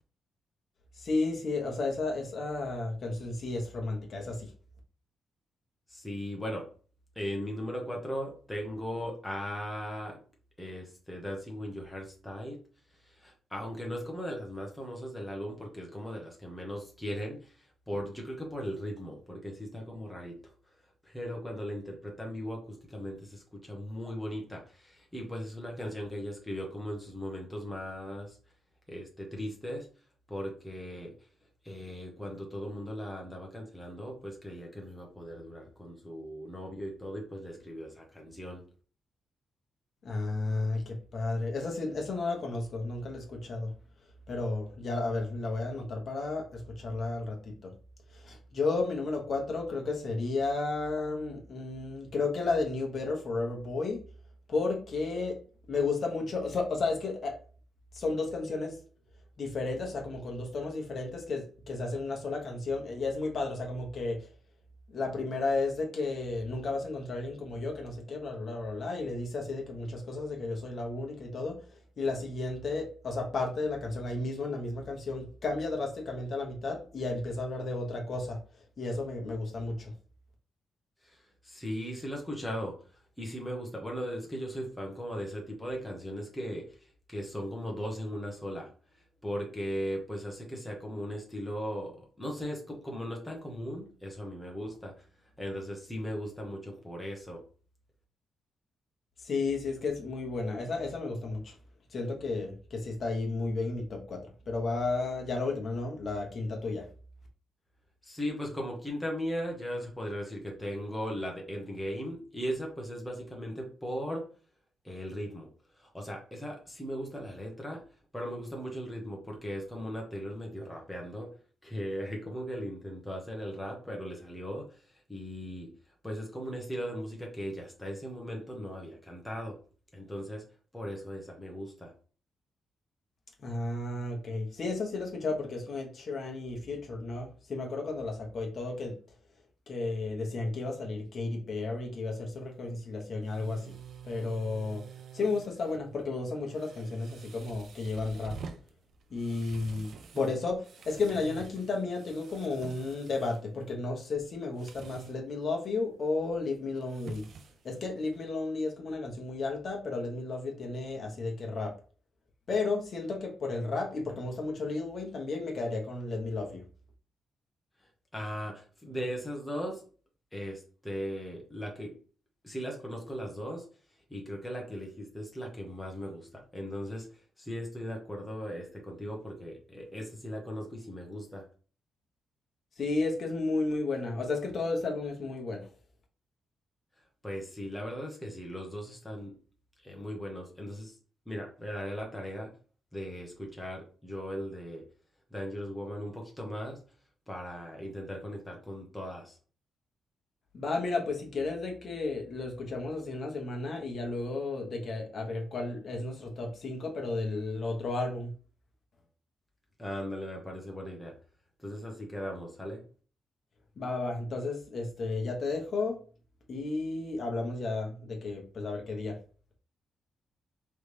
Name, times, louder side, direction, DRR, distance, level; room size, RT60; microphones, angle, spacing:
voice 1, 1.0-4.5 40.0-43.7 44.3-47.7 48.1-54.0 54.5-55.4 55.7-57.4 57.9-58.8 59.4-64.3 64.9-78.4 78.8-79.9 99.2-101.5 101.9-106.9 133.4-138.9 139.7-143.7 144.0-144.8 145.1-148.4 149.1-149.9 150.1-157.2 157.6-161.7 162.5-166.6 182.8-185.7 200.5-208.3 213.8-216.0 216.5-219.2, left 3 dB, 40° left, 0 dB, 1.0 m, -33 dB
voice 2, 5.9-6.7 7.1-10.2 10.6-12.6 13.0-20.4 21.0-28.4 28.9-29.9 30.3-31.1 31.6-38.6 81.0-82.8 83.2-88.7 89.2-95.1 95.4-97.4 108.0-114.2 114.8-115.5 115.8-117.8 118.1-121.3 121.6-125.7 126.0-129.6 129.9-130.4 130.7-131.9 168.1-169.8 170.3-171.9 172.4-173.6 174.1-177.1 177.4-181.4 187.2-189.3 189.8-191.0 191.3-192.5 192.9-194.8 195.3-196.8 197.3-199.4 209.8-211.1 211.6-212.8, equal, 5° left, -1 dB, 0.9 m, -38 dB
sound 1, 142.1-158.3, right 6 dB, 60° right, 0.4 m, -49 dB
4.0 x 3.2 x 3.3 m, 0.40 s
wide cardioid pair, 175°, 0 cm